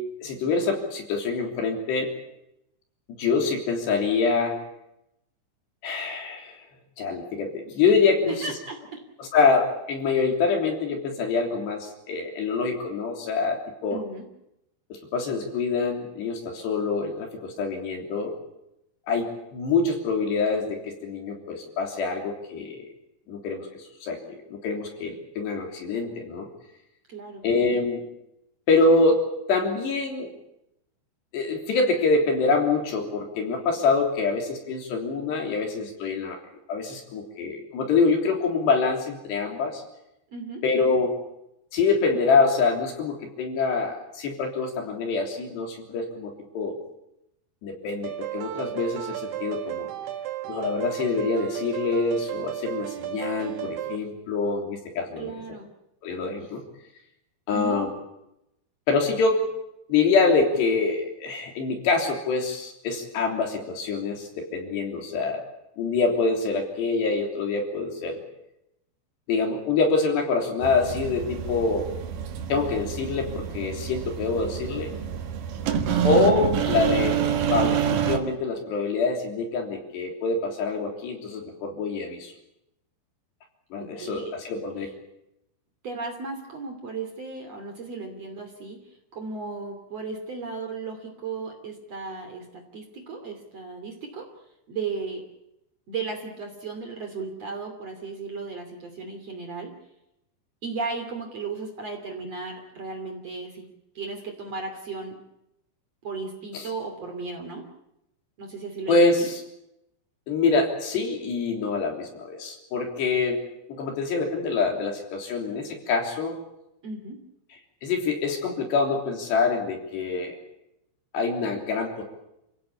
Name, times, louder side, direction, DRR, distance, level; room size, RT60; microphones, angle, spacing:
voice 1, 0.2-2.1 3.1-4.6 5.8-6.6 7.0-8.5 9.2-14.0 15.1-18.3 19.1-22.8 23.3-23.7 24.0-24.2 24.6-26.5 27.4-28.0 28.7-30.3 31.3-36.4 36.7-39.8 40.6-41.2 41.7-46.7 47.6-49.9 50.5-55.3 56.0-56.6 57.5-57.9 58.9-59.5 59.9-65.4 65.8-68.2 69.3-71.9 72.5-74.9 76.0-77.2 77.5-82.3 83.7-84.9 106.5-106.7 108.9-109.4 110.3-113.4 113.8-116.4 117.8-120.4 121.1-122.0, left 4 dB, 65° left, 2 dB, 5.4 m, -25 dB
voice 2, 8.2-9.0 13.9-14.2 27.1-27.4 40.3-40.6 55.2-55.7 57.5-57.8 75.7-76.1 83.8-84.3 85.8-88.8 89.1-94.3 94.7-95.3 95.9-99.7 100.6-103.7 104.0-105.2 106.0-107.7 108.4-109.3 116.8-117.2, right 4 dB, 40° right, 4 dB, 3.4 m, -35 dB
sound 1, 48.0-54.0, right 13 dB, 80° right, 3.8 m, -34 dB
sound 2, 70.6-78.2, right 9 dB, 60° right, 2.7 m, -27 dB
28.5 x 16.5 x 8.5 m, 0.85 s
omnidirectional pair, 5.4 m